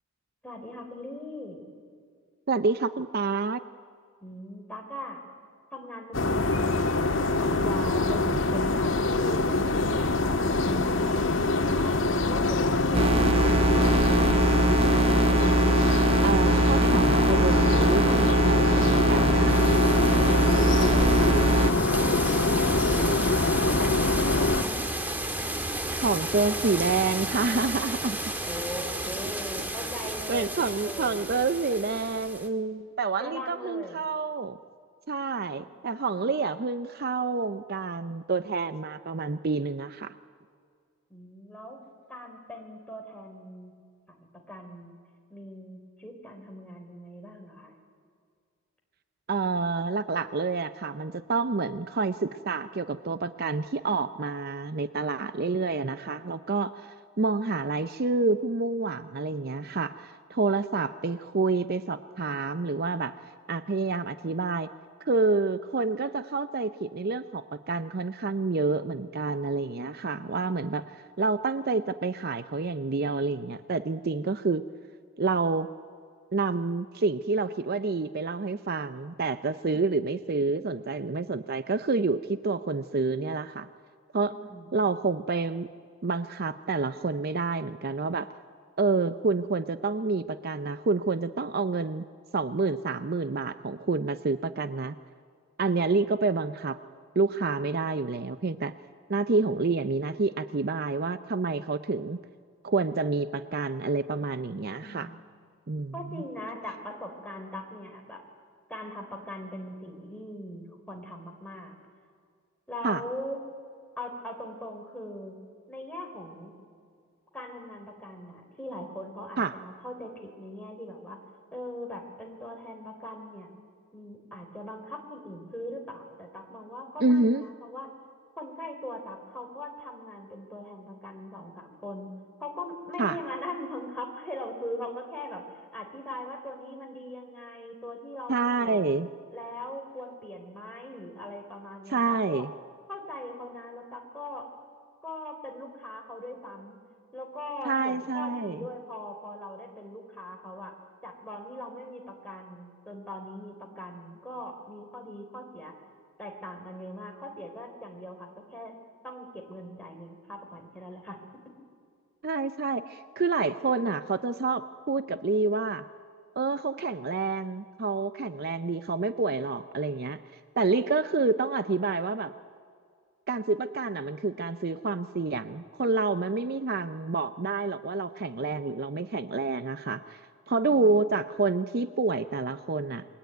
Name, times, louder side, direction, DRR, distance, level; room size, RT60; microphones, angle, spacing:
voice 1, 0.4-1.7 4.2-5.2 5.7-7.1 7.4-14.9 28.4-31.2 33.2-34.0 35.2-36.3 41.1-41.8 42.1-43.7 44.1-44.9 45.3-47.7 84.3-84.9 104.7-105.2 105.9-108.2 108.7-111.7 112.7-113.4 114.0-115.4 115.7-116.5 117.3-121.2 121.5-123.5 123.9-127.9 128.4-132.1 132.4-135.4 135.7-138.9 139.3-142.4 142.9-144.5 145.0-146.8 147.1-150.7 151.0-155.7 156.2-158.8 159.0-161.2 180.6-181.1, left 1 dB, 5° left, 1 dB, 4.2 m, -41 dB
voice 2, 2.5-3.6 16.2-19.6 25.9-28.2 30.3-34.6 35.1-40.1 49.3-63.1 63.5-64.7 65.0-74.6 75.2-75.7 76.3-83.7 84.1-84.3 84.7-85.7 86.0-88.3 88.8-92.0 92.3-95.0 95.6-96.8 97.2-98.7 99.1-102.2 102.6-105.1 105.7-106.2 112.8-113.0 119.4-119.5 127.0-127.4 133.0-133.2 138.3-139.1 141.9-142.5 147.7-148.7 162.2-165.8 166.4-170.2 170.6-172.3 173.3-180.2 180.5-183.0, right 4 dB, 50° right, 12 dB, 0.6 m, -28 dB
sound 1, 6.1-24.6, left 2 dB, 75° left, 1.8 m, -24 dB
sound 2, 12.9-21.7, right 2 dB, 30° right, 0.9 m, -23 dB
sound 3, 19.5-32.5, right 1 dB, 10° right, 1.9 m, -33 dB
28.5 x 22.5 x 9.2 m, 2.1 s
head